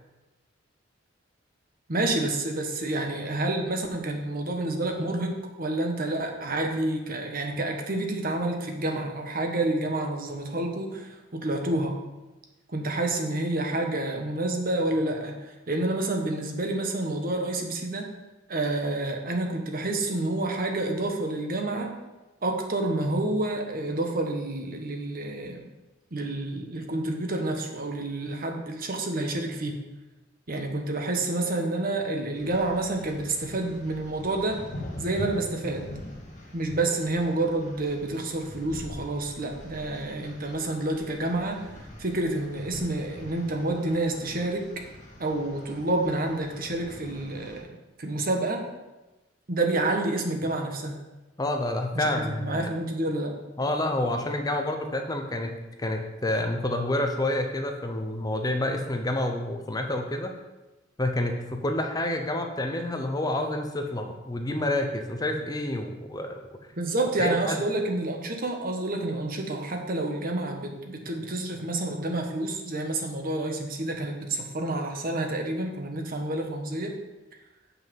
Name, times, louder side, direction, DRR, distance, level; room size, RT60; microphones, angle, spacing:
voice 1, 1.9-12.0 12.7-18.1 18.5-21.9 22.4-25.6 26.1-29.8 30.5-34.6 35.0-35.9 36.5-41.7 42.0-44.7 45.2-48.6 49.5-51.0 51.9-53.3 66.8-77.0, right 2 dB, 50° right, 3 dB, 1.2 m, -29 dB
sound 1, 32.3-47.6, left 1 dB, 40° left, 1.6 m, -43 dB
voice 2, 51.4-52.7 53.6-60.4 61.0-66.4 67.2-67.6, left 1 dB, 20° left, 4 dB, 0.7 m, -28 dB
7.4 x 6.1 x 5.3 m, 1.1 s
head